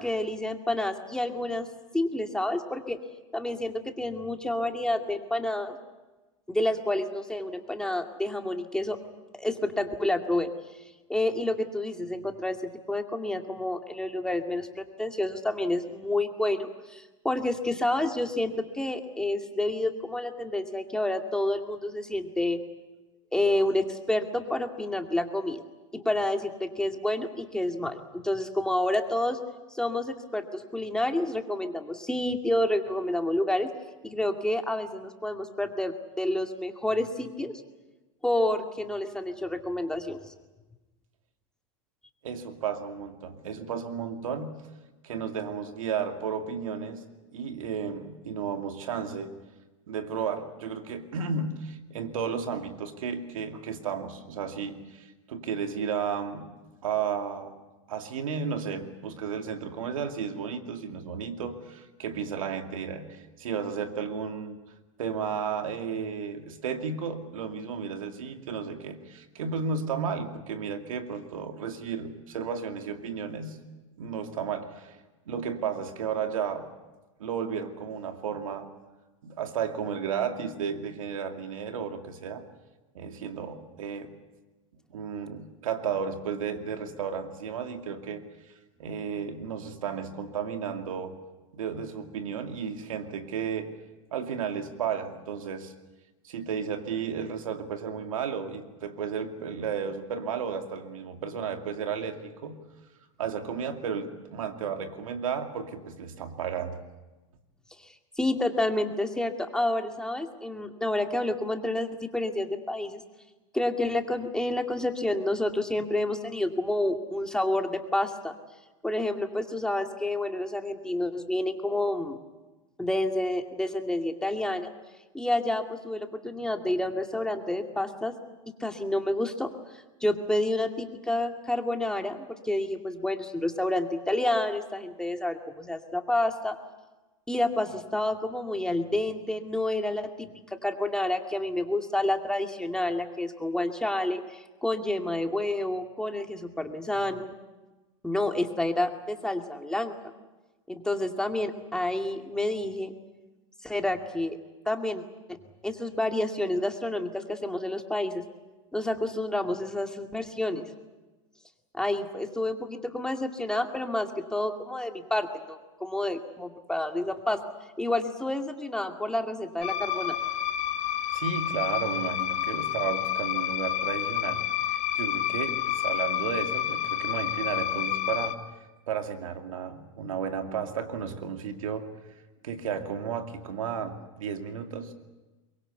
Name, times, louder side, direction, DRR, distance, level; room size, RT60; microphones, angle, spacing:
voice 1, 0.0-1.7 1.9-3.0 3.3-5.8 6.5-9.0 9.3-10.5 11.1-22.6 23.3-25.6 25.9-29.4 29.7-33.7 34.0-37.5 38.2-40.3 108.2-113.0 113.5-118.3 118.8-122.2 122.8-124.7 125.1-128.2 128.6-129.5 130.0-136.6 137.3-147.3 148.0-150.1 150.7-152.9 153.6-154.4 154.7-155.0 155.3-155.4 155.6-158.2 158.7-160.7 161.7-167.4 167.8-170.2, left 1 dB, 5° left, 4 dB, 2.3 m, -29 dB
voice 2, 42.2-44.7 45.0-47.0 47.3-49.3 49.9-56.5 56.8-57.6 57.9-64.6 65.0-73.6 74.0-75.0 75.3-76.7 77.2-78.7 79.2-82.4 82.9-84.1 84.9-88.2 88.8-91.2 91.5-93.7 94.1-95.7 96.2-102.7 103.2-106.8 171.1-178.4 178.9-181.9 182.4-184.9, right 6 dB, 85° right, 6 dB, 2.5 m, -33 dB
sound 1, 169.6-178.3, left 11 dB, 40° left, 1.7 m, -29 dB
23.5 x 22.5 x 8.3 m, 1.1 s
hypercardioid pair, 105°, 17 cm